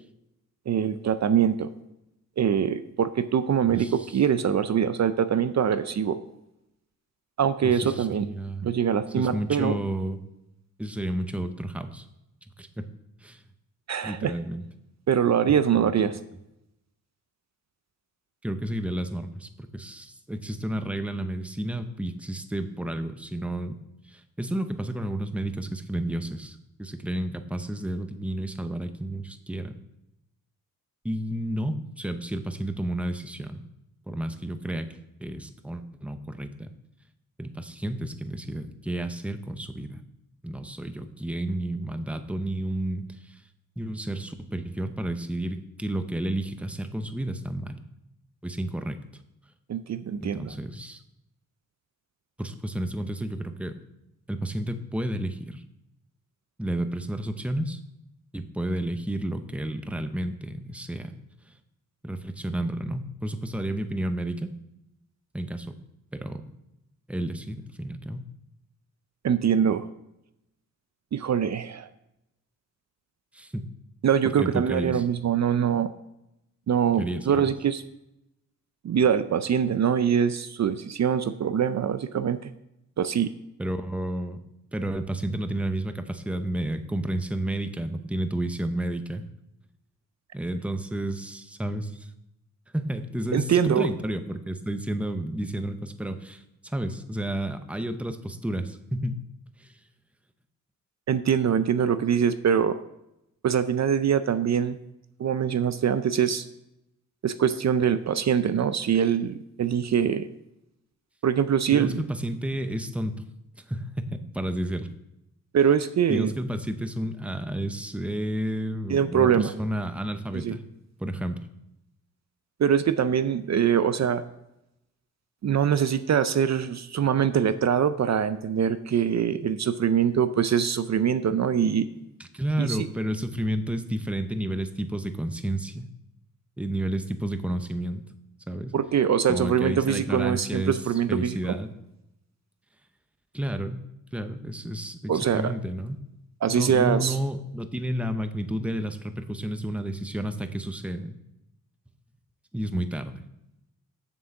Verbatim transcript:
el tratamiento eh, porque tú como médico quieres salvar su vida, o sea, el tratamiento agresivo, aunque eso Eso también sería, lo llega a eso es lastimar, pero mucho, eso sería mucho Doctor House, yo creo, literalmente. pero ¿lo harías o no lo harías? Este, creo que seguiría las normas, porque es- existe una regla en la medicina y existe por algo. Si no, esto es lo que pasa con algunos médicos que se creen dioses, que se creen capaces de lo divino y salvar a quien ellos quieran. Y no, o sea, si el paciente toma una decisión, por más que yo crea que es o no correcta, el paciente es quien decide qué hacer con su vida. No soy yo quien, ni un mandato, ni un, ni un ser superior para decidir que lo que él elige que hacer con su vida está mal o es incorrecto. Entiendo, entiendo. Entonces, por supuesto, en este contexto yo creo que el paciente puede elegir, le presentan las opciones y puede elegir lo que él realmente desea, reflexionándolo, ¿no? Por supuesto, daría mi opinión médica en caso, pero él decide, al fin y al cabo. Entiendo. Híjole. No, yo creo Porque que tú también haría lo querías, mismo. No, no, no. Pues querías, ahora sí que querías. es vida del paciente, ¿no? Y es su decisión, su problema, básicamente. Pues sí. Pero, pero el paciente no tiene la misma capacidad de comprensión médica, no tiene tu visión médica. Entonces, ¿sabes? Es, es Entiendo. contradictorio porque estoy diciendo, diciendo una cosa, pero, ¿sabes? O sea, hay otras posturas. Entiendo, entiendo lo que dices, pero pues al final del día también, como mencionaste antes, es, es cuestión del paciente, ¿no? Si él elige, por ejemplo, si Digamos que el él, paciente es tonto, para así decirlo. pero es Digamos que el que paciente es, un, ah, es eh, tiene un una problema, persona sí, analfabeta, sí. por ejemplo. Pero es que también, eh, o sea, no necesita ser sumamente letrado para entender que el sufrimiento, pues es sufrimiento, ¿no? Y, y Claro, pero sí, el sufrimiento es diferente en niveles, tipos de conciencia, en niveles, tipos de conocimiento, ¿sabes? porque, o sea, el Como el que sufrimiento dice la físico no es ignorancia siempre es sufrimiento físico. felicidad. Claro, claro, es, es O sea, exactamente, ¿no? así No, no, seas, no, no tiene la magnitud de las repercusiones de una decisión hasta que sucede. Y es muy tarde.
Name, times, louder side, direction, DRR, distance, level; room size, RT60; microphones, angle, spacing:
voice 1, 0.7-1.7 2.4-6.2 7.4-8.3 8.6-9.7 13.9-14.3 15.1-16.2 49.7-50.5 69.2-69.9 71.1-71.9 74.0-75.9 76.7-77.8 78.8-82.5 83.0-83.3 93.3-93.9 101.1-102.8 103.4-104.8 105.2-106.5 107.2-110.3 111.2-112.0 115.5-116.3 118.9-119.5 120.3-120.6 122.6-124.2 125.4-131.9 132.6-132.9 138.7-141.4 145.1-145.5 146.4-147.2, right 8 dB, 55° right, 12 dB, 0.5 m, -23 dB
voice 2, 3.7-4.2 7.6-8.7 9.0-10.2 10.8-12.1 12.6-12.9 13.2-13.4 14.0-14.6 15.5-15.9 18.4-23.8 24.1-29.8 31.0-33.6 34.1-34.9 35.2-36.7 37.4-40.0 40.4-43.4 43.8-47.8 48.4-49.0 50.2-51.0 52.4-53.8 54.3-55.6 56.6-57.8 58.3-61.1 61.5-61.6 62.0-64.5 65.3-65.8 66.1-66.4 67.1-68.3 73.3-73.7 74.2-75.0 77.0-77.5 83.6-84.4 84.7-89.3 90.3-92.1 92.7-99.2 99.6-99.7 111.7-113.3 113.7-114.9 116.1-120.6 121.0-121.5 132.2-135.9 136.6-138.0 138.5-138.8 139.3-140.8 141.1-141.7 143.3-143.8 144.1-146.0 146.5-151.2 152.5-153.2, right 1 dB, 5° right, 8 dB, 0.7 m, -31 dB
7.6 x 6.2 x 7.0 m, 0.87 s
wide cardioid pair, 100°, 33 cm